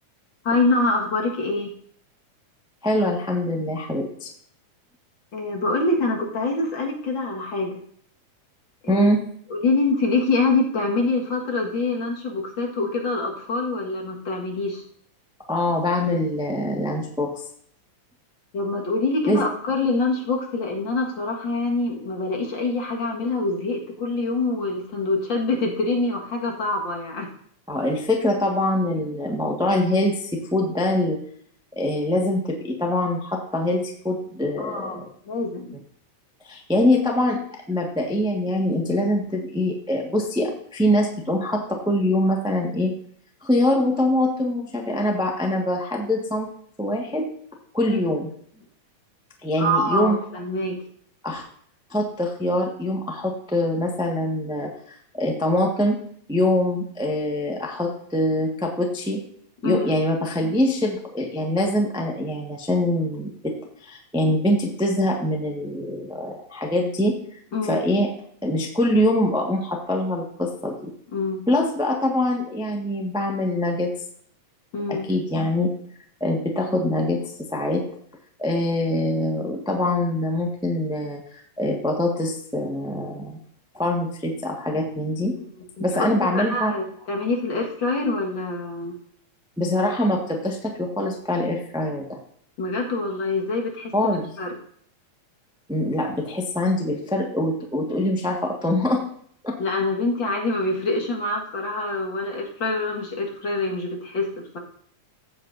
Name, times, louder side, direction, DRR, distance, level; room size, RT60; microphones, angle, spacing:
voice 1, 0.4-1.7 5.3-7.8 8.8-9.1 9.5-14.8 18.5-27.3 34.6-35.8 47.9-48.0 49.6-50.8 59.6-59.9 67.5-67.8 71.1-71.4 74.7-75.1 85.8-86.1 86.3-88.9 92.6-93.9 94.4-94.6 99.6-104.3, left 2 dB, 45° left, 0 dB, 2.1 m, -25 dB
voice 2, 2.8-4.3 8.9-9.2 15.5-17.3 19.3-19.4 27.7-31.2 31.7-35.1 36.4-37.4 37.7-42.9 43.4-46.5 46.8-47.2 47.7-48.3 49.4-50.2 51.2-51.4 51.9-56.0 56.3-59.2 59.6-63.5 63.8-68.1 68.4-70.9 71.5-73.9 74.9-75.7 76.2-77.8 78.4-83.3 83.7-85.3 85.8-86.7 89.6-92.2 93.9-94.2 95.7-99.0 99.4-99.6, left 1 dB, 5° right, 0 dB, 0.4 m, -24 dB
16.0 x 7.8 x 2.6 m, 0.63 s
omnidirectional pair, 3.3 m